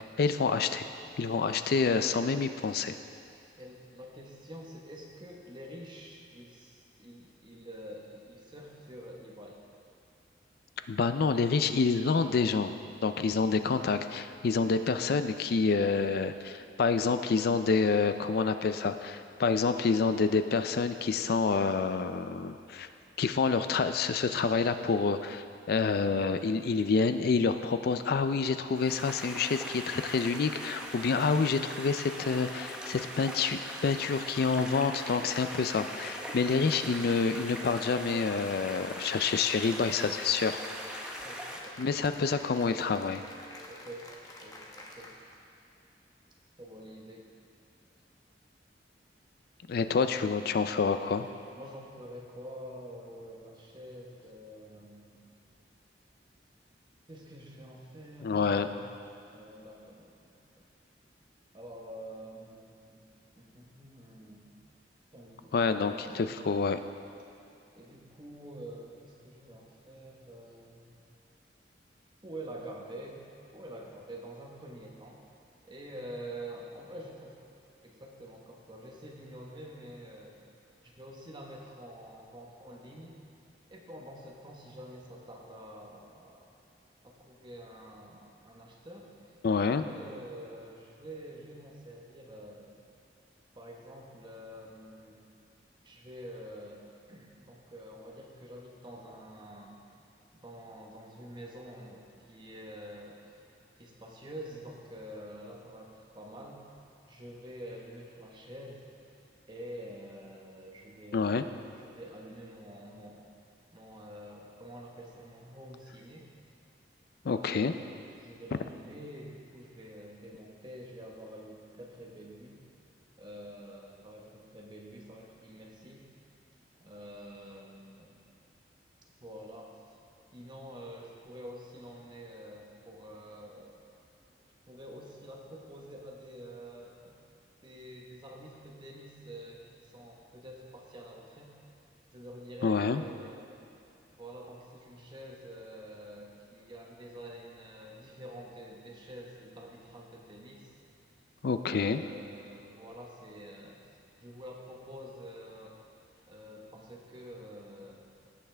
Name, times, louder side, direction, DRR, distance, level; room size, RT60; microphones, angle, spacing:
voice 1, 0.2-0.9 1.2-3.0 10.9-12.7 13.0-22.9 23.2-40.6 40.9-41.3 41.8-43.2 49.7-51.3 58.2-58.7 65.5-66.8 89.4-89.9 111.1-111.4 117.2-117.7 142.6-143.0 151.4-152.0, left 4 dB, 60° left, 10 dB, 0.4 m, -28 dB
voice 2, 3.6-9.6 14.8-15.1 41.2-42.0 43.7-44.1 44.4-45.1 46.6-47.3 51.5-55.4 57.1-58.9 59.3-60.6 61.5-63.0 63.4-64.5 65.1-66.4 67.8-71.0 72.2-73.2 73.5-75.2 75.7-77.4 77.8-80.4 80.8-83.2 83.7-86.5 87.0-92.7 93.5-95.2 95.8-96.8 97.1-99.8 100.3-102.0 102.3-103.4 103.8-106.6 107.1-108.9 109.5-111.5 111.8-113.3 113.7-116.3 117.3-117.8 118.1-122.6 123.2-126.1 126.8-128.2 129.2-129.8 130.3-133.8 134.7-137.1 137.6-141.5 142.1-143.5 144.2-150.7 151.7-153.8 154.2-155.9 156.3-158.0, equal, 25° right, -1 dB, 1.1 m, -47 dB
sound 1, 28.7-41.6, equal, 5° right, 0.7 m, -41 dB
Cheering / Applause, 38.7-45.4, left 1 dB, 20° left, 0.9 m, -50 dB
17.0 x 5.8 x 3.4 m, 2.7 s
head